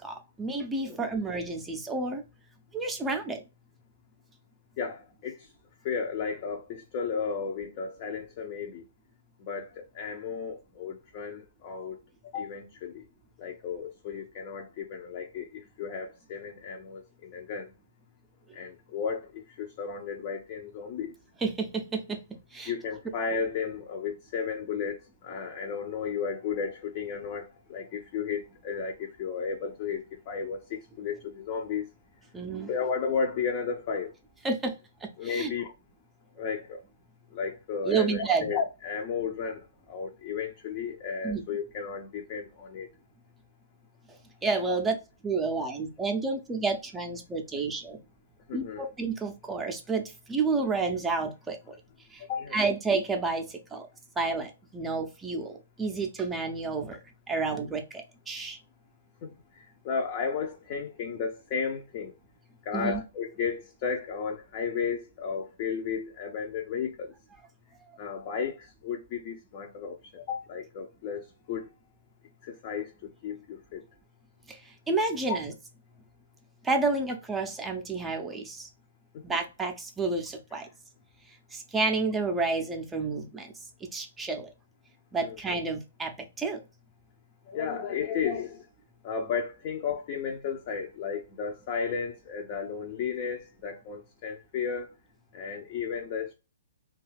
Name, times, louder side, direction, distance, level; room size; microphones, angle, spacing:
voice 1, 0.0-2.2 2.7-3.4 21.4-22.7 32.3-32.7 34.4-34.7 35.0-35.5 37.9-38.5 41.2-41.4 44.1-45.0 45.2-48.0 48.5-51.7 52.1-52.2 52.5-53.9 54.2-57.0 57.3-58.6 62.7-63.0 67.9-68.0 74.5-75.5 76.6-78.7 79.2-80.7 81.5-83.5 83.9-84.5 85.1-86.6, right 3 dB, 10° right, 0.5 m, -30 dB
voice 2, 4.8-5.5 5.8-8.8 9.4-12.0 12.3-13.0 13.4-17.7 18.5-21.1 22.7-31.9 32.7-34.1 35.2-35.7 36.4-36.8 37.3-42.9 48.5-48.9 52.2-52.6 59.2-62.1 62.6-67.1 68.0-71.7 72.4-73.8 75.3-75.4 79.1-79.2 85.2-85.4 87.5-88.7 89.0-94.9 95.3-96.3, left 6 dB, 40° left, 0.5 m, -34 dB
2.7 x 2.3 x 3.2 m
hypercardioid pair, 130°, 0 cm